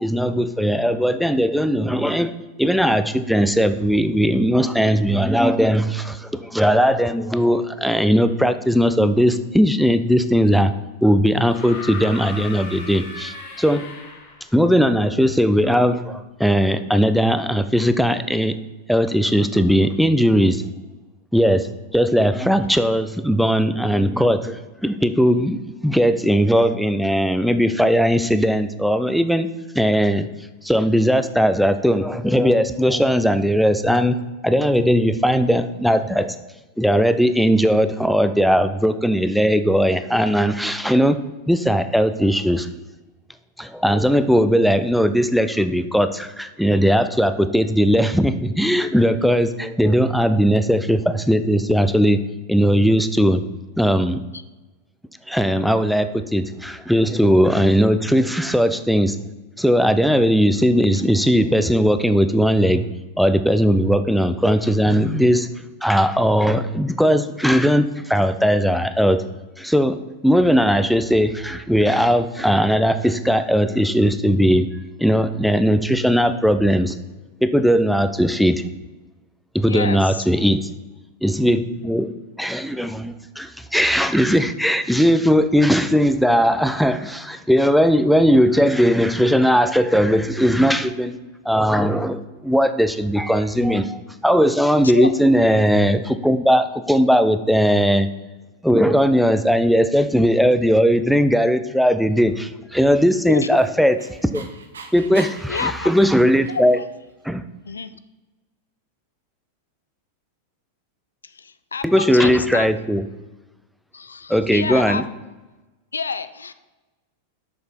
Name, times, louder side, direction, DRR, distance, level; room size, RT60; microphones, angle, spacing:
voice 1, 0.0-2.3 2.6-10.7 11.0-13.8 14.5-18.6 18.9-20.6 21.3-21.7 21.9-29.5 29.7-30.3 30.6-36.4 36.8-41.2 41.5-42.7 43.6-52.2 52.5-53.4 53.8-54.2 55.3-59.2 59.6-62.8 63.2-65.5 65.8-69.2 69.6-74.7 75.0-76.9 77.4-78.6 79.5-80.7 81.2-82.1 82.4-91.2 91.5-98.1 98.6-104.5 104.9-106.8 107.2-107.4 111.8-113.0 114.3-115.0, equal, ahead, 10 dB, 0.5 m, -18 dB
sound 1, 11.5-14.6 15.8-15.9, left 4 dB, 50° left, 1.5 m, -36 dB
voice 2, 79.7-80.3 94.9-95.1 103.3-103.6 105.5-105.9 106.5-106.8 107.7-107.9 111.2-112.7 113.9-115.0 115.9-116.5, left 5 dB, 75° left, 13 dB, 0.4 m, -28 dB
Dog, 103.1-106.9, right 4 dB, 70° right, 0.9 m, -41 dB
6.6 x 6.6 x 4.5 m, 1.1 s
figure-of-eight pair, 90°, 0 cm